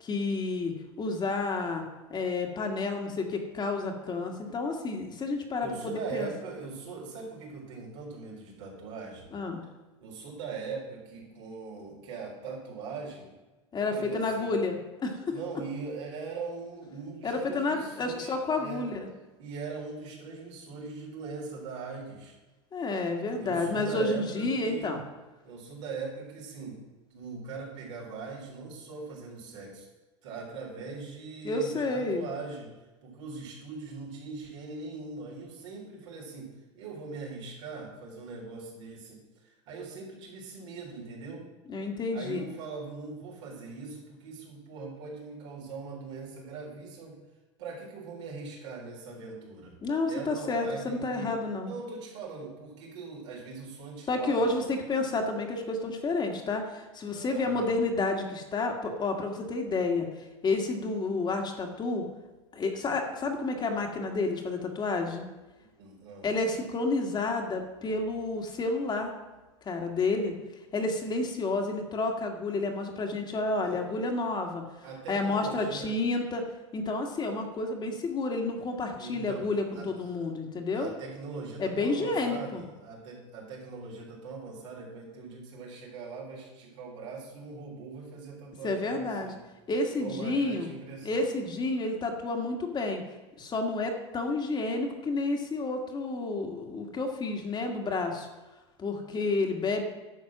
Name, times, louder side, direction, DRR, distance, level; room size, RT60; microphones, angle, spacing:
voice 1, 0.0-1.8 2.1-6.3 9.3-9.6 13.7-15.2 17.2-19.1 22.7-25.0 31.4-32.2 41.7-42.4 49.8-51.7 54.1-60.1 60.4-62.1 62.5-65.3 66.2-69.1 69.7-70.4 70.7-74.6 75.1-76.4 76.7-80.9 81.6-82.6 88.6-89.3 89.7-90.7 91.0-93.0 93.4-98.3 98.8-99.8, left 3 dB, 30° left, 3 dB, 1.7 m, -30 dB
voice 2, 5.6-9.3 10.0-13.3 13.9-14.6 15.2-18.9 19.4-22.3 23.3-25.0 25.4-26.8 27.1-29.9 30.2-32.7 33.0-36.5 36.7-41.5 42.1-47.2 47.6-49.7 50.1-51.4 51.6-54.4 57.0-57.9 65.8-66.3 73.6-73.9 74.8-75.9 78.9-80.1 80.7-89.4 89.9-91.3, right 4 dB, 75° right, -2 dB, 3.9 m, -41 dB
10.5 x 6.6 x 6.0 m, 1.2 s
hypercardioid pair, 100°, 15 cm